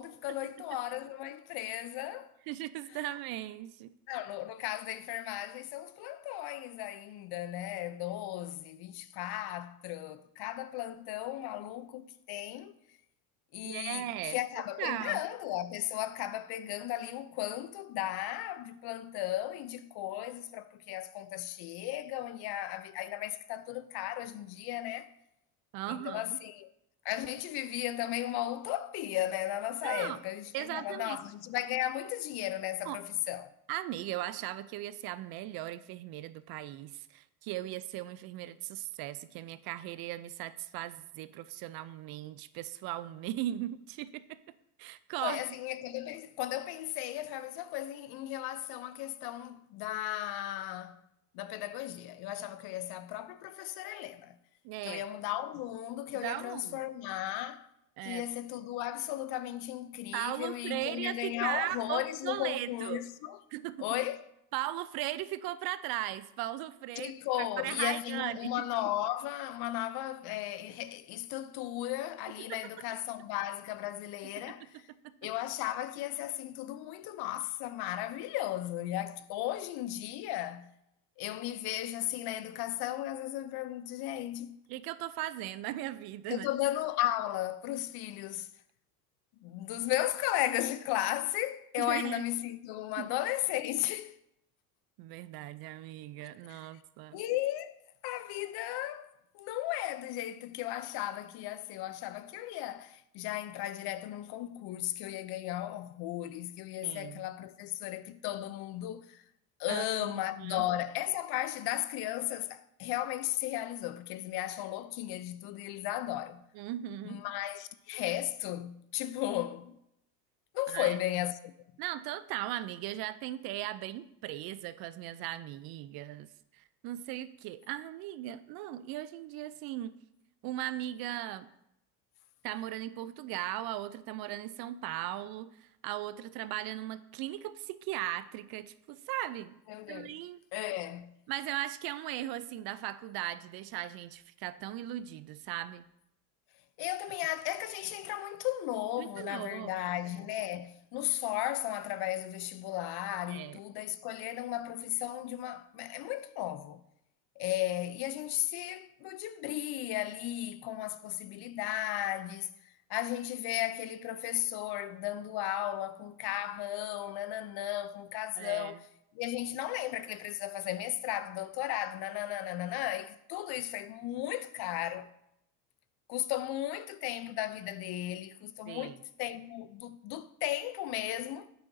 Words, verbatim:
ficando oito horas numa empresa. Justamente. Não, no, no caso da enfermagem, são os plantões ainda, né? Doze, vinte e quatro, cada plantão maluco que tem e que É, acaba total. pegando, a pessoa acaba pegando ali o quanto dá de plantão e de coisas para porque as contas chegam e a- a ainda mais que tá tudo caro hoje em dia, né? Então, Aham. assim, a gente vivia também uma utopia, né, na nossa Não, época. A gente pensava, nossa, a exatamente. gente vai ganhar muito dinheiro nessa Bom, profissão. amiga, eu achava que eu ia ser a melhor enfermeira do país, que eu ia ser uma enfermeira de sucesso, que a minha carreira ia me satisfazer profissionalmente, pessoalmente. Foi Corta. assim, é quando eu pensei, quando eu pensei, foi a mesma coisa em, em relação à questão da, da pedagogia. Eu achava que eu ia ser a própria professora Helena, que eu ia É, mudar o mundo, que eu ia mudar o mundo. transformar, que ia É, ser tudo absolutamente incrível Paulo e que eu Freire ia ia ganhar ficar horrores no obsoleto. concurso. Oi? Paulo Freire ficou para trás. Paulo Freire, Ficou, agora é ia vir uma Rayane. nova, uma nova é, re- estrutura ali na educação básica brasileira. Eu achava que ia ser assim, tudo muito, nossa, maravilhoso. E aqui- hoje em dia, eu me vejo assim na educação e às vezes eu me pergunto, gente, O que que eu tô fazendo na minha vida, eu né? tô dando aula para os filhos dos meus colegas de classe, eu ainda me sinto uma adolescente. Verdade, amiga. Nossa. A vida não é do jeito que eu achava que ia ser. Eu achava que eu ia já entrar direto num concurso, que eu ia ganhar horrores, que eu ia ser É. aquela professora que todo mundo ama, Aham. adora. Essa parte das crianças realmente se realizou, porque eles me acham louquinha de tudo e eles adoram. Uhum. Mas de resto, tipo, não foi Ai. bem assim. Não, total, amiga. Eu já tentei abrir empresa com as minhas amigas. Não sei o quê. Ah, amiga, não. E hoje em dia, assim, uma amiga tá morando em Portugal, a outra tá morando em São Paulo, a outra trabalha numa clínica psiquiátrica, tipo, sabe? Meu Deus. Também. É. Mas eu acho que é um erro, assim, da faculdade deixar a gente ficar tão iludido, sabe? Eu também acho. É que a gente entra muito novo, Muito na novo. verdade, né? Nos forçam através do vestibular e É. tudo a escolher uma profissão de uma. É muito novo. É, e a gente se ludibria ali com as possibilidades. A gente vê aquele professor dando aula com carrão, nananã, com casão. É. E a gente não lembra que ele precisa fazer mestrado, doutorado, nananã, nananã, e que tudo isso foi muito caro. Custou muito tempo da vida dele, custou Sim. muito tempo do, do tempo mesmo.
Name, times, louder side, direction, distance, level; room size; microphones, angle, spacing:
voice 1, 0.0-2.3 2.9-3.0 4.1-12.7 13.5-25.1 25.9-26.7 27.0-33.5 45.2-51.0 51.3-54.4 54.8-57.7 58.0-63.4 63.8-64.2 67.0-74.8 75.2-80.7 81.2-84.6 86.3-88.5 89.4-94.2 96.2-96.7 97.1-97.8 98.0-109.2 109.6-116.4 117.0-119.8 120.5-121.5 139.7-140.2 140.5-141.1 146.8-156.8 157.4-162.5 162.9-168.8 169.1-175.1 176.1-181.5, left 14 dB, 55° left, 0.5 m, -35 dB
voice 2, 2.5-3.9 13.6-14.4 14.8-15.2 25.7-26.4 29.8-30.2 30.5-31.2 32.9-33.0 33.7-44.4 44.8-45.6 54.6-55.0 56.1-56.8 58.0-58.2 60.1-63.0 63.5-63.9 64.5-67.1 67.4-68.5 72.4-72.8 75.0-75.1 84.7-86.5 91.8-92.2 93.0-93.1 95.0-97.2 106.8-107.3 109.7-110.6 116.5-117.2 120.7-121.0 121.8-126.3 126.6-129.9 130.4-131.5 132.4-139.6 139.9-140.4 141.3-145.9 149.0-149.7 153.3-153.6 168.4-168.8 178.7-179.0, right 14 dB, 50° right, 0.5 m, -38 dB
9.0 x 5.7 x 2.6 m
supercardioid pair, 90°, 49 cm